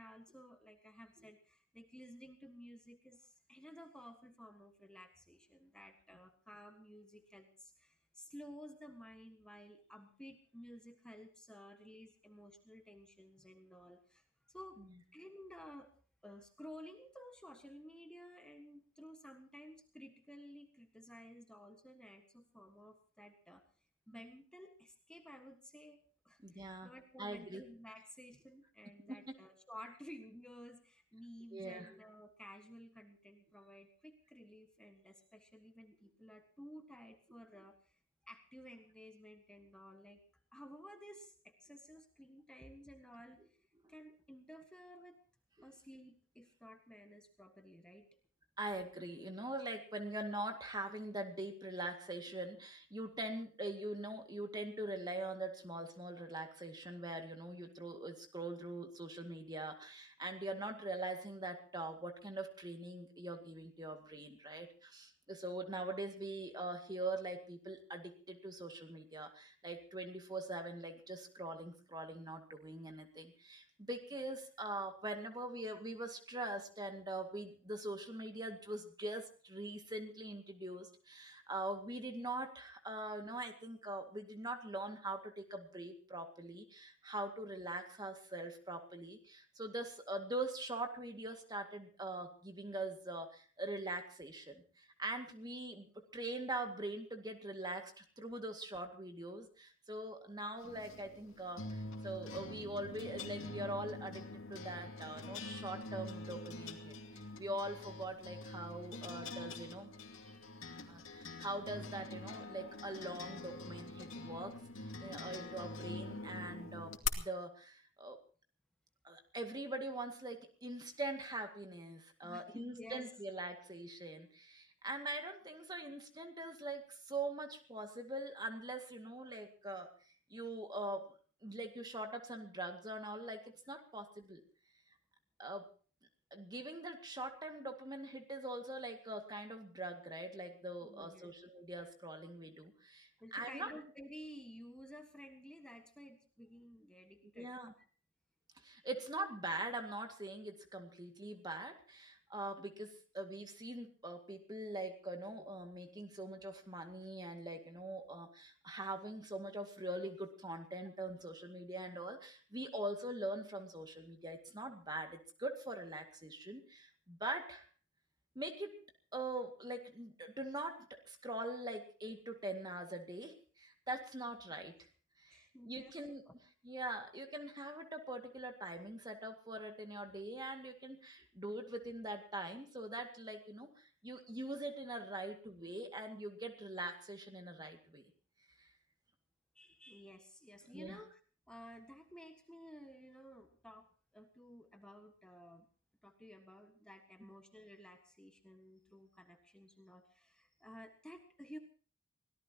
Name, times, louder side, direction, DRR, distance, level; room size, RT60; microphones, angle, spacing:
voice 1, 0.0-14.8 15.1-15.9 16.2-23.6 24.1-38.0 38.2-40.2 40.5-43.4 43.9-45.2 45.6-48.2 110.2-110.5 122.2-123.1 140.8-141.3 143.2-147.5 148.7-148.9 175.3-176.0 176.3-176.4 189.5-191.2 191.5-195.7 196.0-201.6, equal, 5° left, 4 dB, 1.5 m, -55 dB
voice 2, 26.4-26.9 27.2-27.6 29.1-29.4 31.5-31.9 43.8-43.9 48.6-109.9 110.9-118.2 119.0-131.2 131.4-134.4 135.4-135.7 136.3-143.7 147.4-147.7 148.5-167.7 168.4-168.8 169.1-174.7 175.2-176.2 176.6-188.1 188.6-188.7 190.7-191.0 197.2-197.3, right 1 dB, 20° right, 5 dB, 2.1 m, -43 dB
sound 1, 100.6-117.1, left 3 dB, 80° left, 2.4 m, -46 dB
24.5 x 18.0 x 2.9 m, 0.40 s
head